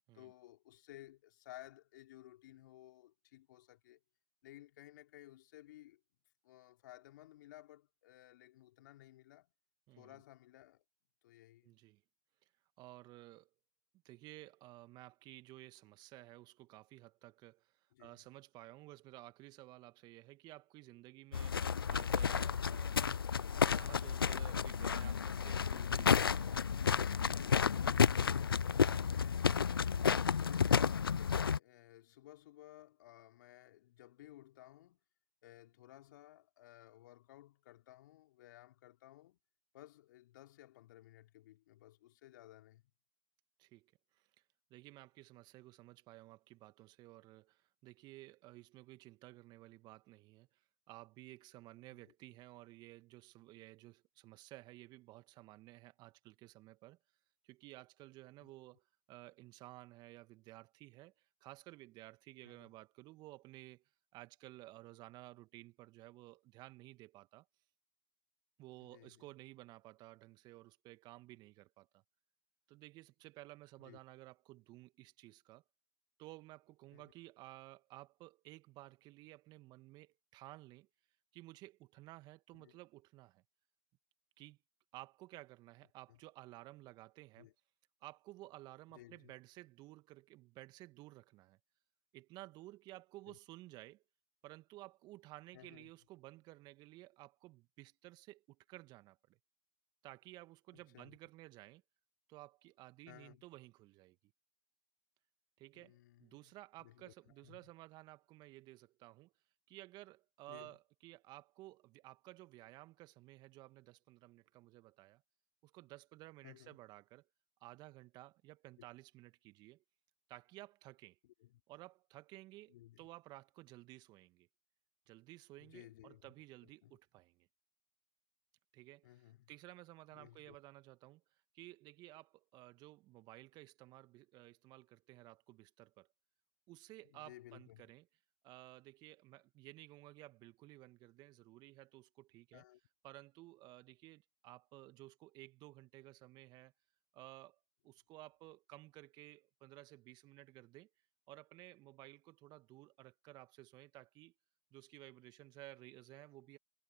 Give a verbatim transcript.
तो हुँ। उससे शायद ये जो रूटीन हो ठीक हो सके। लेकिन कहीं न कहीं उससे भी अ, फ़ायदेमंद मिला बट अ, लेकिन उतना नहीं मिला, हुँ, थोड़ा-सा मिला, तो यही है। जी। और देखिए अ, मैं आपकी जो ये समस्या है उसको काफ़ी हद तक जी, अ, समझ पाया हूँ। बस मेरा आखिरी सवाल आपसे ये है कि आपकी ज़िंदगी में अगर अ, बहुत एक एक व्यायाम करके कोई चीज़ अ, सुबह-सुबह अ, मैं जब भी उठता हूँ अ, थोड़ा-सा अ, वर्कआउट करता हूँ, व्यायाम करता हूँ, बस दस या पंद्रह मिनट के बीच में, बस उससे ज़्यादा नहीं। ठीक है। देखिए, मैं आपकी समस्या को समझ पाया हूँ आपकी बातों से और देखिए अ, इसमें कोई चिंता करने वाली बात नहीं है। आप भी एक सामान्य जी, व्यक्ति हैं और ये जो सम ये जो समस्या है, ये भी बहुत सामान्य है आजकल के समय पर। क्योंकि आजकल जो है ना वो अ, इंसान है या विद्यार्थी है, ख़ासकर विद्यार्थी की अगर मैं हाँ, बात करूँ, वो अपने आजकल अ, रोज़ाना रूटीन पर जो है वो ध्यान नहीं दे पाता। वो जी, जी, इसको नहीं बना पाता ढंग से और उसपे काम भी नहीं कर पाता। तो देखिए, सबसे पहला मैं जी, समाधान अगर आपको दूँ इस चीज़ का, तो मैं आपको कहूँगा हुँ, कि अ, आप एक बार के लिए अपने मन में ठान लें कि मुझे उठना है, तो जी, मतलब उठना है। कि आपको क्या करना है, आप जो अलार्म लगाते हैं, जी, आपको वो अलार्म जी, अपने जी, बेड से दूर करके बेड से दूर रखना है। इतना दूर कि आपको वो जी, सुन जाए, परंतु आपको उठाने हाँ, के लिए, हाँ, उसको बंद करने के लिए आपको बिस्तर से उठकर जाना पड़े। ताकि आप उसको जब अच्छा, बंद करने जाएँ, तो आपकी आधी हाँ, नींद हाँ, तो वहीं खुल जाएगी, ठीक है? हुँ, दूसरा आपका स बिल्कुल, हाँ, दूसरा समाधान आपको मैं ये दे सकता हूँ कि अगर अ, जी, कि आपको व्य आपका जो व्यायाम का समय है, जो आपने दस पंद्रह मिनट का मुझे बताया, उसको दस पंद्रह हाँ, मिनट से हाँ, बढ़ाकर आधा घंटा या जी, पैंतालीस मिनट कीजिए, ताकि आप थकें जी, और आप थकेंगे, जी, जी, तो आप रात को जल्दी सोएँगे। जल्दी सोएँगे जी, जी, और तभी जल्दी बिल्कुल, उठ पाएँगे। ठीक है? हाँ, हाँ, तीसरा मैं समाधान आपको ये बिल्कुल, बताना चाहता हूँ कि देखिए आप अ, जो मोबाइल का इस्तेमाल बि अ, इस्तेमाल करते हैं रात को बिस्तर पर, उसे जी, आप बंद बिल्कुल, करें। अ, देखिए मैं ये नहीं कहूँगा कि आप बिल्कुल ही बंद कर दें, ज़रूरी है तो उसको ठीक है। हाँ, परंतु अ, देखिए आप जो उसको एक दो घंटे का समय है अ, उसको आप कम करके पंद्रह से बीस मिनट कर दें और अपने मोबाइल को थोड़ा दूर रख कर आपसे सोएँ ताकि जो उसकी वाइब्रेशंस है, रेज़ हैं वो भी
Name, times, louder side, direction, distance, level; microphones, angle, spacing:
voice 1, 0.1-4.0 4.4-6.0 6.4-9.5 10.0-10.8 11.2-11.7 17.9-18.2 28.7-35.0 35.4-39.4 39.7-42.8 58.4-58.5 62.4-62.7 68.8-69.2 73.8-74.0 76.9-77.0 82.6-82.8 86.1-86.2 87.4-87.5 88.9-89.3 93.3-93.4 95.5-95.9 100.7-101.2 103.1-103.4 105.7-106.5 106.8-107.6 110.5-110.8 116.4-116.8 118.8-118.9 121.4-121.6 122.7-123.0 125.6-126.3 126.8-127.0 129.0-129.5 130.1-130.6 137.1-137.9 142.5-142.8, left 15 dB, 60° left, 3.6 m, -58 dB
voice 2, 11.6-12.0 12.8-13.5 14.0-23.1 23.5-26.9 43.6-44.3 44.7-57.0 57.4-63.8 64.1-67.5 68.6-72.0 72.7-75.6 76.2-80.9 81.3-83.4 84.4-84.6 84.9-87.5 88.0-91.6 92.1-94.0 94.4-99.4 100.0-101.8 102.3-104.2 105.6-109.3 109.7-115.2 115.6-117.3 117.6-119.8 120.3-121.2 121.7-124.5 125.1-127.5 128.7-131.2 131.5-136.1 136.7-138.1 138.4-142.6 143.0-146.7 147.1-147.6 147.8-150.9 151.3-154.3 154.7-156.6, right 18 dB, 35° right, 2.1 m, -55 dB
sound 1, 21.3-31.6, left 6 dB, 80° left, 0.6 m, -32 dB
figure-of-eight pair, 105°, 12 cm